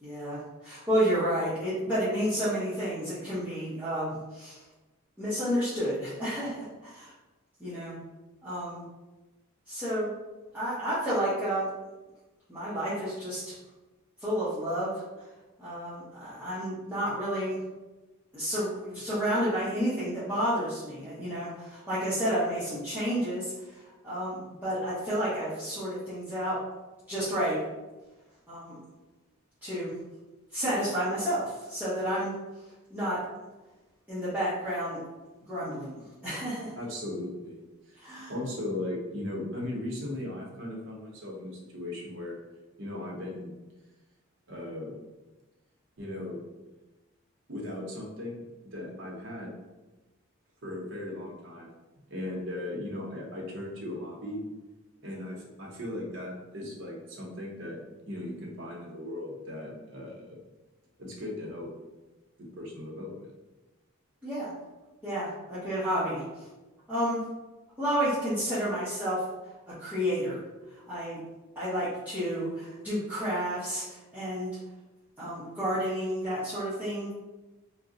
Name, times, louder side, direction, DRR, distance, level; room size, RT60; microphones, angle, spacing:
voice 1, 0.0-4.6 5.2-7.1 7.6-8.0 8.4-8.8 9.7-10.1 10.5-11.7 12.5-13.4 14.2-15.3 15.6-17.6 18.3-26.6 27.1-27.6 28.5-28.8 29.6-29.9 30.5-32.3 32.9-33.2 34.1-35.0 35.5-36.0 36.2-36.7 38.0-38.3 64.2-64.5 65.0-66.5 66.9-67.2 67.8-69.2 69.7-70.4 70.7-71.2 71.6-74.5 75.2-77.1, equal, 10° right, -13 dB, 0.7 m, -31 dB
voice 2, 36.8-37.6 37.9-38.0 38.3-42.4 42.8-43.5 44.5-44.9 46.0-46.4 47.5-49.5 50.6-51.7 52.1-54.4 55.0-57.8 58.1-60.4 61.0-61.7 62.4-63.3, left 1 dB, 60° right, -2 dB, 0.7 m, -37 dB
2.5 x 2.1 x 3.7 m, 1.1 s
head